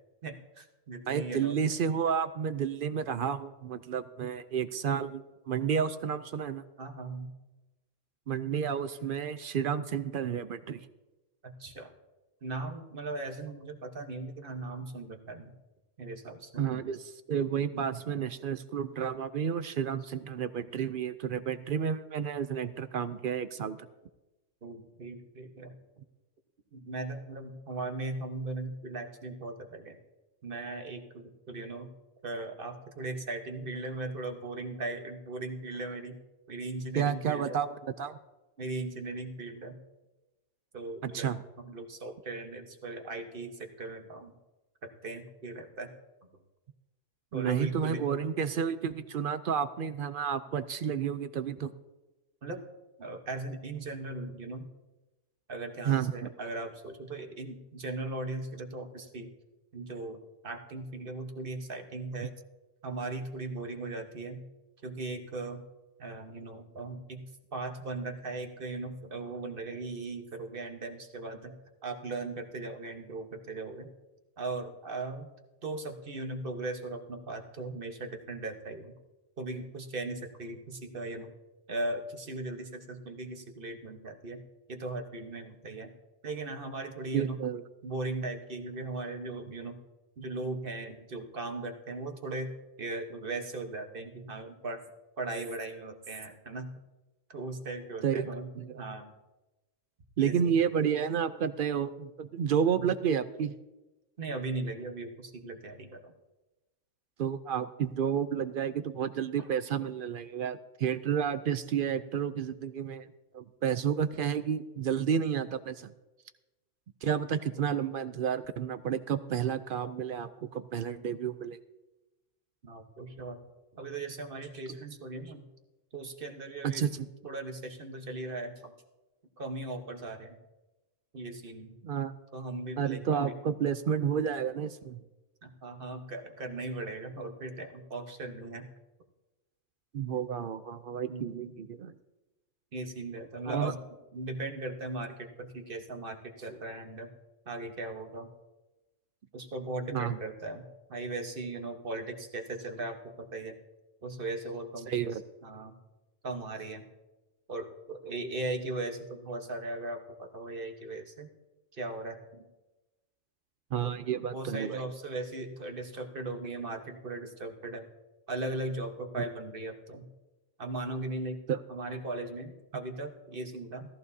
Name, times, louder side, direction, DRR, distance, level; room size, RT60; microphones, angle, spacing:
voice 1, 0.2-1.6 6.8-7.3 11.4-11.9 12.4-15.5 16.0-16.9 17.7-17.8 19.9-20.0 21.6-21.7 24.6-25.7 26.7-30.0 30.4-31.9 32.2-36.2 36.5-37.6 38.6-39.8 40.7-41.3 41.6-44.3 44.8-45.9 47.3-48.2 52.4-52.6 53.0-54.7 55.5-59.3 59.7-62.3 62.8-64.4 64.8-65.6 66.0-71.5 71.8-73.9 74.4-75.3 75.6-78.9 79.4-81.3 81.7-84.4 84.7-85.9 86.2-87.4 87.8-89.8 90.2-92.5 92.8-94.8 95.2-96.7 97.3-98.5 98.8-99.1 100.2-100.6 102.7-102.9 104.2-106.1 109.4-109.5 122.6-123.4 123.7-125.4 125.9-126.8 127.2-128.7 129.4-130.3 131.1-131.8 132.3-133.3 135.4-138.7 141.1-141.5 142.7-143.8 144.1-147.1 147.4-148.3 149.3-153.5 154.0-155.2 155.4-155.7 156.2-156.8 157.5-161.3 161.7-162.5 164.3-167.8 168.3-170.1 170.6-171.4 171.7-173.9, right 2 dB, 45° right, 5 dB, 1.3 m, -38 dB
voice 2, 1.1-6.6 8.3-10.8 16.6-23.9 36.9-38.2 41.0-41.4 47.3-51.7 55.9-56.3 62.2-62.3 87.1-87.6 98.0-98.8 100.2-103.5 107.2-113.1 113.3-115.9 117.0-121.6 126.6-127.1 131.8-132.1 132.8-135.0 139.9-141.9 143.5-143.7 149.9-150.2 154.9-155.2 163.7-164.8 171.5-171.6, right 8 dB, 60° right, 13 dB, 0.5 m, -31 dB
17.0 x 14.0 x 2.7 m, 1.1 s
omnidirectional pair, 1.4 m